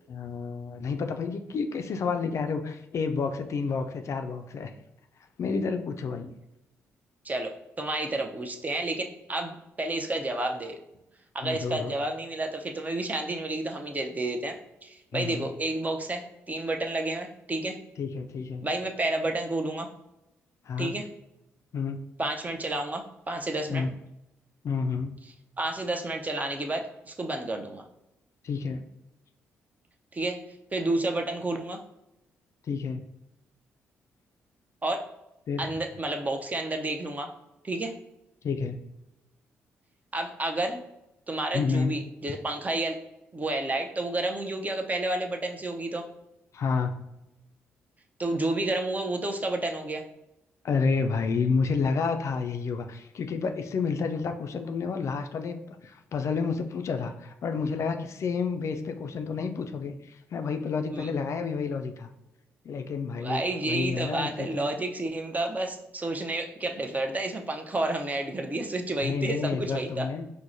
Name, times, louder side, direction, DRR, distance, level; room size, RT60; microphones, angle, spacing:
voice 1, 0.1-4.7 5.4-6.3 11.4-12.0 15.1-15.5 18.0-18.7 20.7-20.9 21.7-22.0 23.7-23.9 24.6-25.1 28.4-28.8 32.7-33.1 35.5-35.7 38.4-38.8 41.5-42.0 46.5-47.0 50.6-62.1 62.6-64.7 69.0-70.3, left 5 dB, 55° left, 6 dB, 0.3 m, -30 dB
voice 2, 7.2-10.8 11.3-17.8 18.6-19.9 20.8-21.1 22.2-23.9 25.6-27.9 30.1-30.4 30.7-31.8 34.8-35.1 35.6-37.3 37.6-37.9 40.1-40.8 41.3-43.0 43.3-46.1 48.2-50.0 60.9-61.1 63.2-70.1, right 2 dB, 25° right, 4 dB, 0.5 m, -30 dB
4.6 x 2.1 x 2.6 m, 0.90 s
hypercardioid pair, 50°, 6 cm